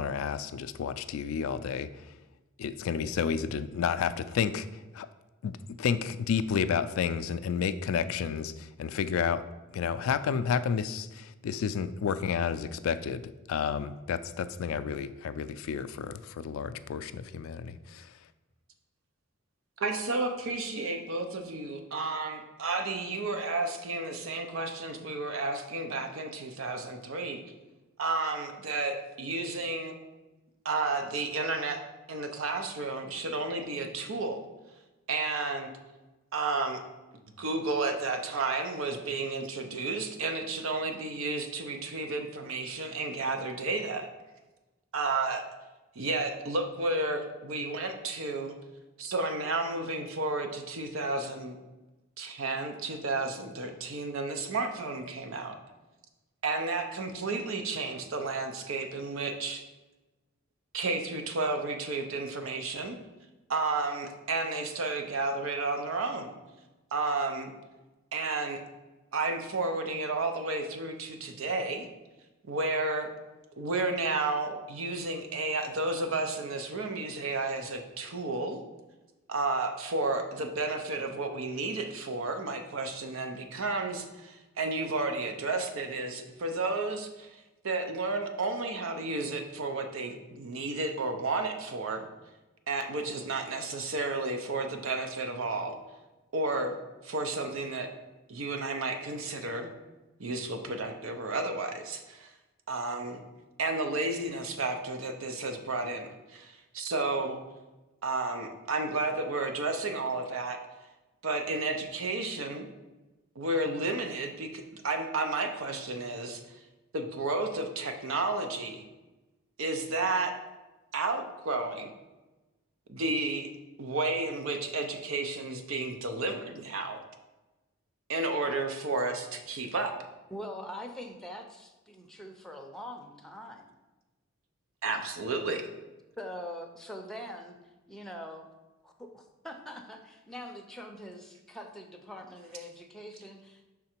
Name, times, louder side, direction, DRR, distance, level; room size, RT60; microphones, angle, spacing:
voice 1, 0.0-1.9 2.6-5.1 5.4-9.4 9.7-18.1, left 7 dB, 85° left, 13 dB, 0.3 m, -31 dB
voice 2, 19.8-27.4 28.0-30.0 30.6-31.8 32.1-34.4 35.1-35.7 36.3-36.8 37.4-44.1 44.9-45.4 46.0-48.5 49.0-51.6 52.2-55.6 56.4-59.6 60.7-63.0 63.5-66.3 66.9-67.5 68.1-68.6 69.1-71.9 72.4-73.1 73.6-78.6 79.3-87.3 87.6-92.1 92.7-95.8 96.3-96.8 97.0-97.9 98.3-99.7 100.2-102.3 102.7-103.2 103.6-107.4 108.0-110.6 111.2-112.7 113.4-116.4 116.9-118.8 119.6-120.3 120.9-121.9 122.9-123.5 123.8-127.0 128.1-130.0 134.8-135.7, right 3 dB, 85° right, 6 dB, 0.7 m, -32 dB
voice 3, 130.3-133.7 136.2-137.6 137.9-138.5 138.8-143.6, left 1 dB, ahead, 2 dB, 0.5 m, -43 dB
5.8 x 3.7 x 4.4 m, 1.1 s
head